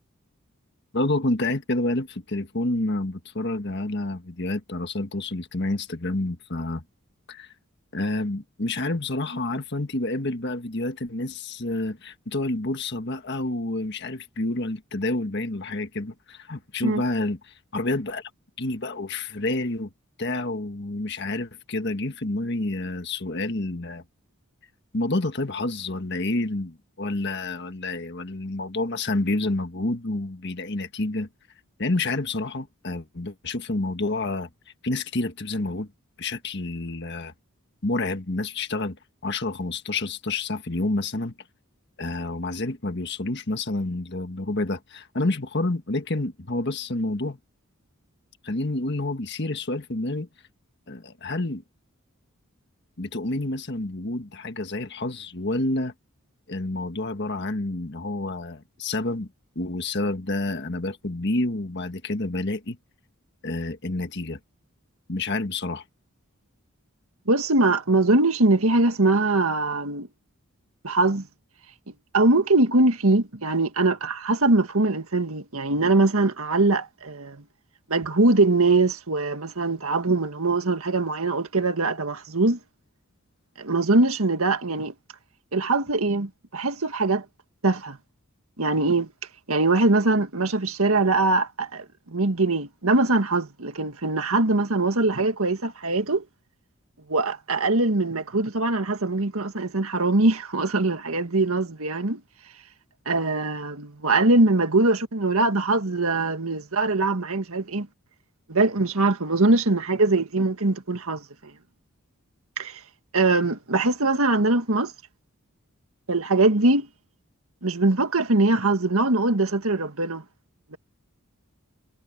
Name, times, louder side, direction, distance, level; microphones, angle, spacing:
voice 1, 0.9-6.8 7.3-7.5 7.9-18.3 18.6-19.9 20.2-24.0 24.9-31.3 31.8-34.5 34.8-35.9 36.2-37.3 37.8-39.0 39.2-41.3 42.0-47.4 48.4-50.3 50.9-51.6 53.0-55.9 56.5-59.3 59.5-62.8 63.4-64.4 65.1-65.8, left 2 dB, 50° left, 1.6 m, -28 dB
voice 2, 67.3-70.1 70.8-71.3 72.1-77.4 77.9-82.6 83.6-84.9 85.5-87.3 87.6-88.0 88.6-89.1 89.5-96.2 97.1-102.2 103.1-107.9 108.5-111.5 112.6-112.8 113.1-114.9 116.1-116.9 117.6-120.2 120.7-120.8, right 2 dB, 75° right, 1.8 m, -22 dB
head